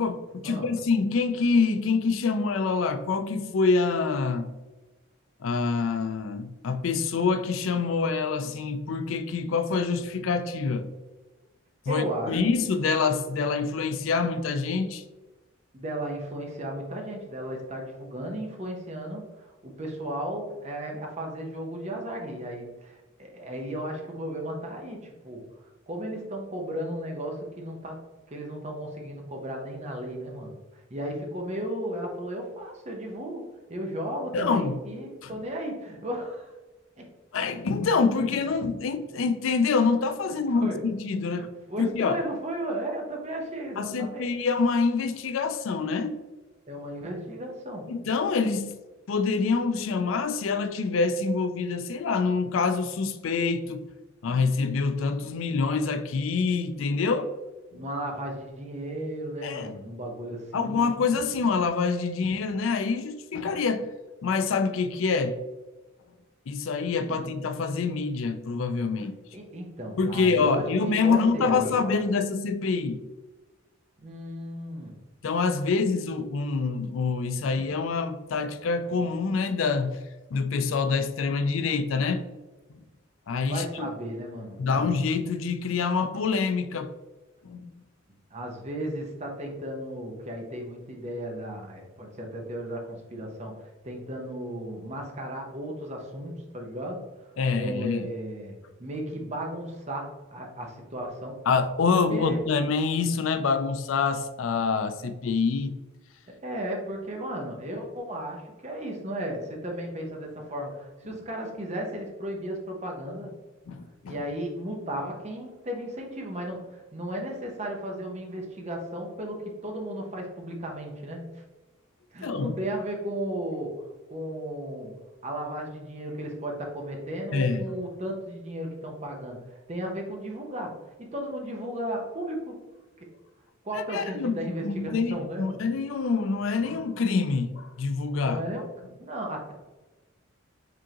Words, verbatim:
Pô, tipo Ah, assim, quem que, quem que chamou ela lá? Qual que foi a, a, a pessoa que chamou ela assim? Por que que, qual foi a justificativa? Foi eu por acho isso dela, dela influenciar muita gente? dela influenciar muita gente, dela estar divulgando e influenciando o pessoal é, a fazer jogo de azar. E aí, é- aí eu acho que o problema tá aí, tipo, como eles estão cobrando um negócio que não tá, que eles não estão conseguindo cobrar nem na lei, né, mano? E aí ficou meio, ela falou, eu faço, eu divulgo, eu jogo também Não, e tô nem aí. é, então, porque não, en- entendeu? Não tá fazendo muito Foi, sentido, né? foi, Porque, foi, ó, não foi, mano? É, eu também achei a exatamente. C P I é uma investigação, né? É uma investigação. Então, eles poderiam chamar se ela tivesse envolvida, sei lá, num caso suspeito, ah, recebeu tantos milhões aqui, entendeu? Uma lavagem de dinheiro, né, mano? Um bagulho Alguma assim. coisa assim, uma lavagem de dinheiro, né? Aí justificaria. Mas sabe o que que é? Isso aí é para tentar fazer mídia, provavelmente. E- Então, Porque, aí eu ó, acho eu que mesmo pode não ser, estava aí. sabendo dessa C P I. Hum, Então, às vezes, o, um, o, isso aí é uma tática comum, né, da, do pessoal da extrema-direita, né? Aí vai saber, né, mano? dá um jeito de criar uma polêmica. Às vezes está tentando, que aí tem muita ideia da, é, pode ser até teoria da conspiração, tentando mascarar outros assuntos, tá ligado? É, É, meio que bagunçar a, a situação, a, ou, ou porque também isso, né, bagunçar a C P I. É, porque, mano, eu acho que é isso, não é? Você também pensa dessa forma. Se os caras quisessem, eles proibiam as propagandas e aí multava quem teve incentivo, mas não, não é necessário fazer uma investigação pelo que todo mundo faz publicamente, né? Não Não, tem a ver com, com a lavagem de dinheiro que eles podem estar cometendo ou é, com o tanto de dinheiro que estão pagando. Tem a ver com divulgar. E todo mundo divulga público. Que- Qual que é o é, não, sentido da não investigação, tem, né? não é nenhum, não é nenhum crime Não divulgar. é nem o- Não, até.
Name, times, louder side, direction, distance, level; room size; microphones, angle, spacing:
voice 1, 0.0-4.5 5.4-10.9 11.9-15.0 34.3-34.8 35.2-35.3 37.3-41.5 41.8-42.2 43.8-46.2 47.9-48.8 49.1-53.8 54.2-57.3 57.7-57.8 59.4-59.7 60.5-63.9 64.2-65.4 66.5-69.1 70.0-73.0 75.2-80.0 80.3-82.2 82.7-82.8 83.3-83.9 84.6-86.9 87.4-87.7 97.4-98.1 101.5-105.7 113.7-114.2 122.2-122.6 127.3-127.7 133.7-138.4, left 4 dB, 75° left, 0.4 m, -26 dB
voice 2, 11.9-12.3 15.7-25.4 25.9-28.0 28.3-30.5 30.9-36.5 37.0-37.1 40.5-40.8 41.3-44.3 46.7-47.9 57.7-61.0 67.1-67.3 69.3-72.2 74.0-74.9 83.4-85.0 88.3-97.0 97.5-98.5 98.8-101.4 101.9-102.4 106.4-113.3 114.1-116.6 116.9-121.4 122.1-123.8 124.1-124.9 125.2-132.6 133.0-133.1 133.6-135.6 138.2-138.6 139.0-139.5, right 1 dB, 35° right, 0.8 m, -35 dB
5.0 x 3.6 x 2.9 m
head